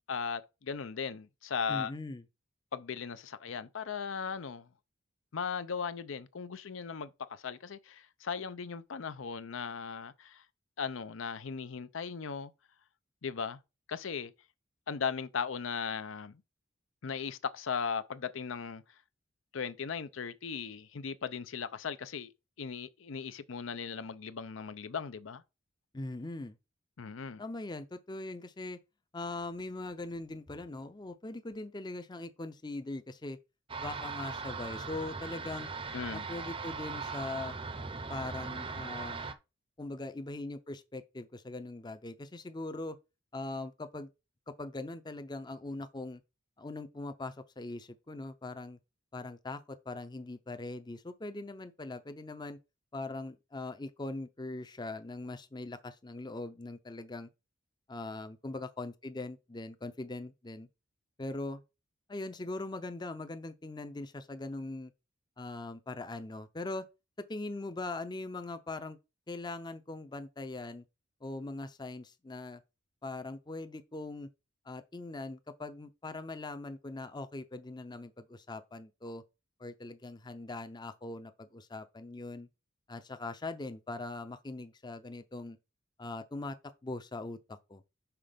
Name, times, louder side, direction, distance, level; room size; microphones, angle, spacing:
voice 1, 0.1-1.9 2.7-4.7 5.3-10.4 10.8-12.5 13.2-13.6 13.9-14.3 14.9-16.4 17.0-18.8 19.5-22.3 22.6-25.4 27.0-27.4 35.9-36.2, left 6 dB, 80° left, 0.6 m, -37 dB
voice 2, 1.7-2.2 25.9-26.6 27.4-28.8 29.1-33.4 33.8-35.7 36.1-37.6 38.1-39.2 39.8-43.0 43.3-44.1 44.5-46.2 46.6-48.8 49.1-52.6 52.9-57.3 57.9-60.7 61.2-61.6 62.1-64.9 65.4-66.9 67.3-69.0 69.3-70.8 71.2-72.6 73.0-74.3 74.7-79.2 79.6-82.5 82.9-85.6 86.0-86.6 86.8-87.8, left 2 dB, 20° left, 0.5 m, -41 dB
sound 1, 33.7-39.3, right 4 dB, 25° right, 0.6 m, -39 dB
5.8 x 4.7 x 5.1 m
head